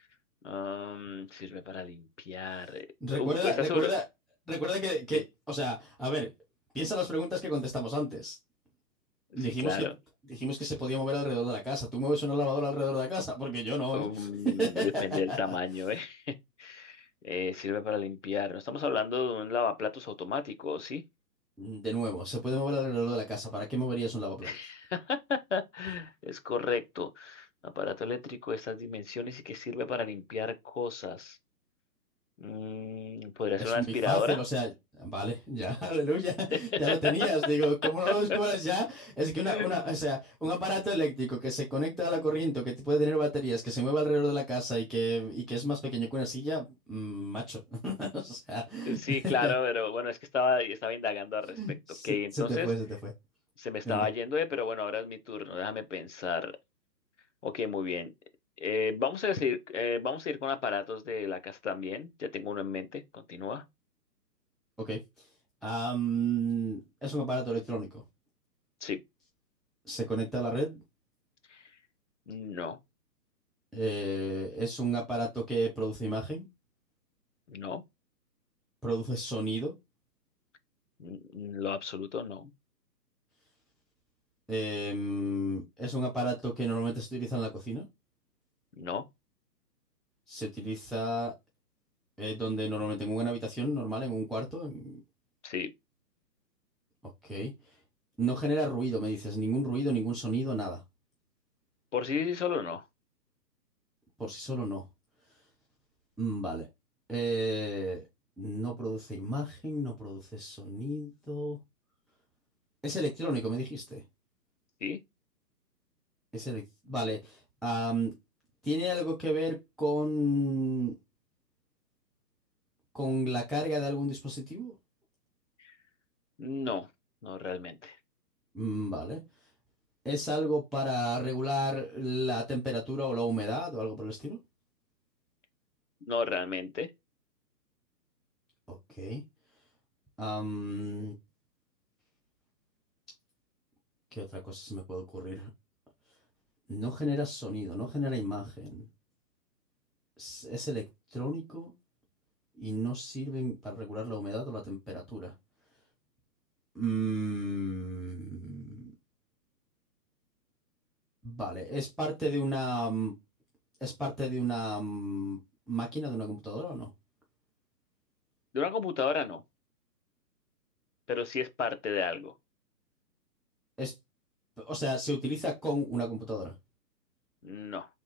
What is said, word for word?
Am, sirve para limpiar. eh, Uh, Recuerda, esta seguro. recuerda, recuerda que, que, o sea, a ver, piensa las preguntas que contestamos antes. Dijimos que, Claro. dijimos que se podía mover alrededor de la casa. ¿Tú mueves una lavadora alrededor de la casa? Porque yo no, ¿eh? Um, depende del tamaño, ¿eh? Eh, sirve para limpiar. No estamos hablando de un lavaplatos automático, ¿sí? De nuevo, se puede mover alrededor de la casa. ¿Para qué moverías un lavaplatos? Es correcto. Aparato eléctrico de estas dimensiones y que sirve para limpiar cosas. Mm, ¿podría ser Es una muy fácil, o aspiradora? sea, vale, ya, aleluya, ya lo tenías. Digo, ¿cómo no lo descubres ya? Es que una, una, o sea, un aparato eléctrico que se conecta a la corriente, o que puede tener baterías, que se mueve alrededor de la casa y que, y que es más pequeño que una silla, mm, macho. O sea, Sí, claro, pero bueno, es que estaba, estaba indagando al respecto. Ok, se, se te fue, entonces se te fue. se me estaba Venga. yendo, eh, pero bueno, ahora es mi turno. Déjame pensar. Ok, muy bien. Eh, vamos a decir, eh, vamos a ir con aparatos de la casa también. Ya tengo uno en mente. Continúa. Ok. Am, es un aparato electrónico. Sí. Se conecta a la red. No. Eh, es un aparato que produce imagen. No. Produce sonido. En lo absoluto no. Em, es un aparato que normalmente se utiliza en la cocina. No. Se utiliza eh, donde normalmente en una habitación normal, en un cuarto. en- Sí. Ok. No genera ruido, me dices. Ningún ruido, ningún sonido, nada. Por sí solo no. Por sí solo no. Mm, Vale. Eh, no produce imagen, no produce sonido. Es electrónico, me dijiste. ¿Sí? Es elec- Vale. Am, ¿tiene algo que ver con, con la carga de algún dispositivo? No. No realmente. Mm, Vale. ¿Es algo para regular la temperatura o la humedad o algo por el estilo? No realmente. Ok. Am, ¿qué otra cosa se me puede ocurrir? No genera sonido, no genera imagen. Es, es electrónico y no sirven para regular la humedad o la temperatura. Mm, vale, es parte de una... mm, ¿Es parte de una mm, máquina, de una computadora o no? De una computadora no. Pero sí es parte de algo. Es, o sea, se utiliza con una computadora. No.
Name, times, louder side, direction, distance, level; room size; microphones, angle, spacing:
voice 1, 0.4-3.9 5.1-5.2 9.4-9.9 13.9-16.3 16.6-21.0 24.4-31.4 32.4-34.4 36.9-37.1 38.1-38.4 39.4-39.8 48.9-51.6 52.0-52.7 53.6-56.5 57.4-58.1 58.6-63.6 68.8-69.0 71.5-71.6 72.3-72.8 77.5-77.8 81.0-82.5 88.8-89.0 95.4-95.7 101.9-102.8 114.8-115.0 125.6-125.7 126.4-126.9 127.2-128.0 136.1-136.9 168.5-169.4 171.1-172.3 177.4-177.9, left 5 dB, 50° left, 0.6 m, -33 dB
voice 2, 3.0-4.0 4.5-6.3 6.7-8.4 9.3-9.9 10.3-14.3 14.6-15.0 15.3-15.5 21.6-24.7 33.6-34.7 35.0-49.5 51.6-53.1 53.8-54.1 64.8-65.0 65.6-68.0 69.9-70.8 73.7-76.4 78.8-79.7 84.5-87.9 90.3-91.3 92.2-95.0 97.2-97.5 98.2-100.8 104.2-104.8 106.2-106.7 107.1-108.0 108.4-111.6 112.8-114.0 116.3-118.1 118.6-120.9 122.9-124.7 128.5-129.2 130.0-134.4 138.7-139.2 140.2-141.1 144.1-145.5 146.7-148.8 150.2-150.8 151.1-151.7 152.6-155.3 156.7-158.9 161.2-163.1 163.8-165.4 165.7-166.9 173.8-173.9 174.6-176.5, equal, ahead, 0.4 m, -32 dB
3.6 x 3.0 x 3.9 m
hypercardioid pair, 170°, 50 cm